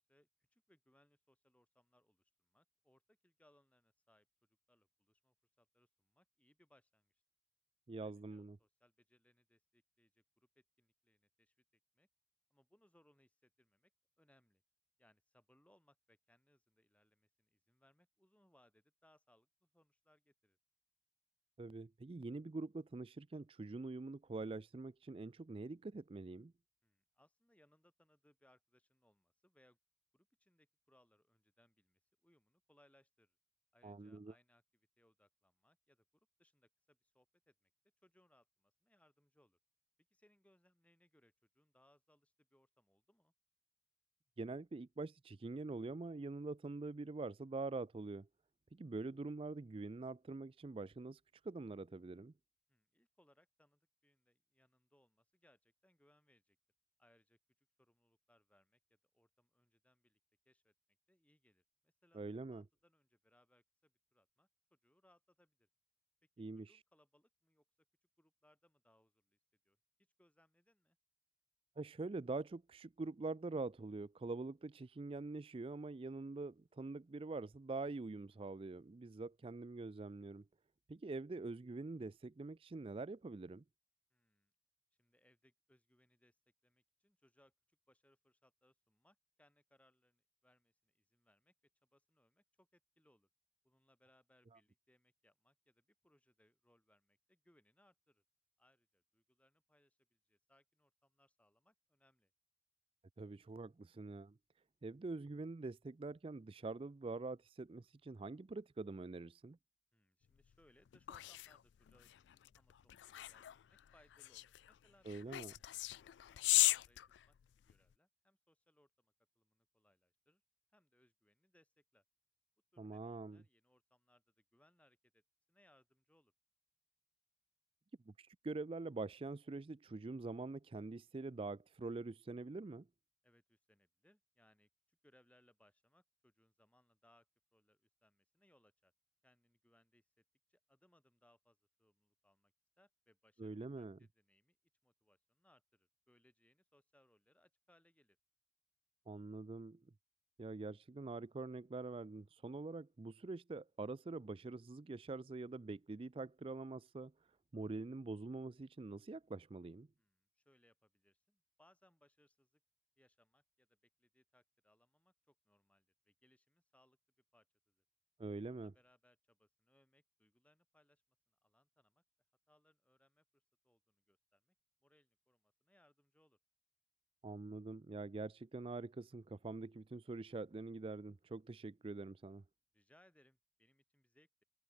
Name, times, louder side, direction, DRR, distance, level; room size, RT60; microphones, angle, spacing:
voice 1, 0.0-4.3 4.7-7.2 8.0-11.5 11.9-12.1 12.5-13.9 14.2-14.6 15.0-20.6 26.8-29.8 30.1-33.4 33.7-36.1 36.4-37.7 38.0-39.6 40.1-43.3 52.7-56.6 57.0-57.4 57.8-60.2 60.4-60.7 61.1-62.2 62.5-65.7 66.5-67.6 68.2-69.4 69.6-69.8 70.2-71.0 84.1-84.5 85.0-86.4 86.6-91.5 91.8-93.3 93.6-98.2 98.6-102.3 109.9-115.6 116.0-120.4 120.7-122.0 122.7-125.2 125.5-126.3 133.2-137.3 137.5-138.9 139.2-140.2 140.5-144.6 144.8-148.2 160.0-162.6 163.0-167.0 167.3-167.8 168.4-172.0 172.5-174.5 174.8-176.4 182.7-184.4, left 1 dB, 10° left, 3.0 m, -74 dB
voice 2, 7.9-8.6 21.6-26.5 33.8-34.3 44.4-48.3 48.7-52.3 62.1-62.7 66.4-66.8 71.8-80.4 80.9-83.6 94.5-94.6 103.2-104.4 104.8-109.6 115.1-115.5 122.8-123.4 128.1-132.9 143.4-144.0 149.1-149.8 150.4-159.9 168.2-168.7 177.2-182.4, right 3 dB, 30° right, 0.4 m, -45 dB
sound 1, 110.4-117.9, left 18 dB, 75° left, 0.3 m, -38 dB
open air
head